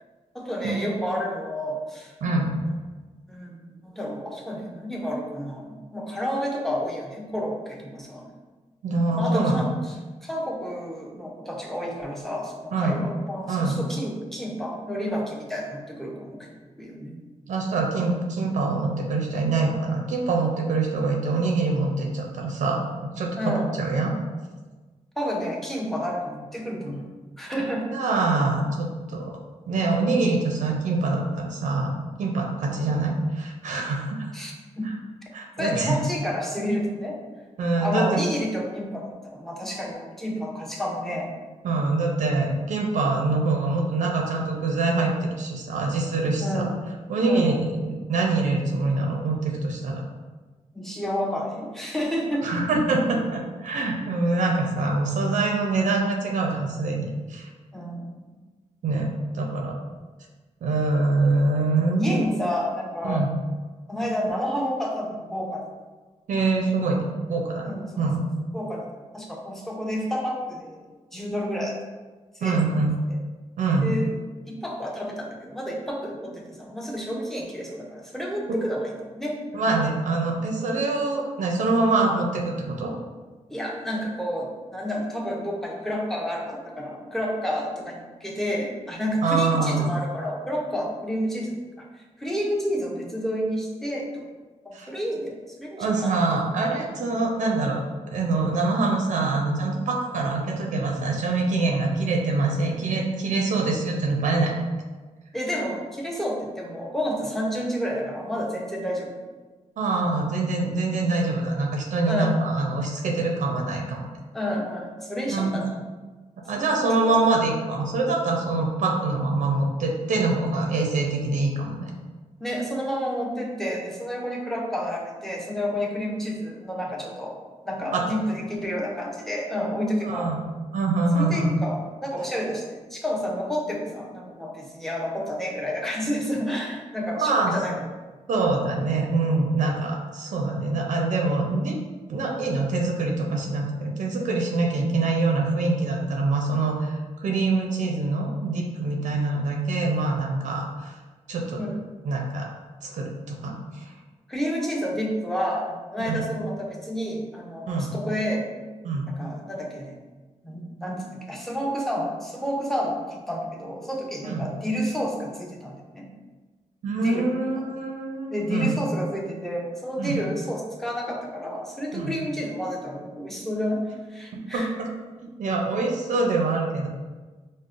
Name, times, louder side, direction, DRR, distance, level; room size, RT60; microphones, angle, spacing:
voice 1, 0.3-2.1 3.3-8.3 9.1-9.7 10.2-17.2 23.4-23.7 25.2-27.9 34.3-34.9 35.6-37.2 37.8-41.4 46.4-46.9 47.3-47.6 50.7-52.6 57.7-58.1 61.9-63.2 63.9-65.7 67.6-68.0 68.5-70.8 71.1-71.8 72.4-72.7 73.8-74.1 74.5-79.7 83.5-91.8 92.2-94.2 94.6-96.2 105.3-109.2 112.1-112.3 114.3-115.8 116.5-117.2 122.4-127.4 127.6-130.4 131.1-137.8 151.6-151.8 154.3-158.5 159.1-160.0 160.4-166.1 167.0-167.4 168.3-174.7, equal, 5° left, -2 dB, 0.6 m, -30 dB
voice 2, 2.2-2.5 8.8-9.8 12.7-13.0 13.5-13.8 17.5-24.1 27.9-29.4 29.7-34.3 35.3-36.0 37.6-38.2 41.6-46.7 47.1-50.0 52.4-57.5 58.8-59.1 59.3-59.8 60.6-62.3 63.0-63.3 66.3-68.2 72.4-72.9 73.6-73.9 78.5-78.6 79.5-82.9 89.2-89.9 94.7-94.9 95.8-97.8 98.1-104.6 109.8-114.0 115.3-115.6 116.5-121.9 127.9-128.0 130.0-130.4 130.7-131.6 137.1-137.6 138.3-141.8 142.1-151.0 151.3-151.6 152.0-152.5 152.8-153.9 156.0-156.2 157.7-157.9 158.8-159.1 164.2-164.5 166.8-168.8 170.0-170.2 171.9-172.1 174.5-174.9 175.2-176.9, right 3 dB, 85° right, 0 dB, 0.5 m, -25 dB
5.3 x 2.1 x 2.5 m, 1.3 s
wide cardioid pair, 120°, 12 cm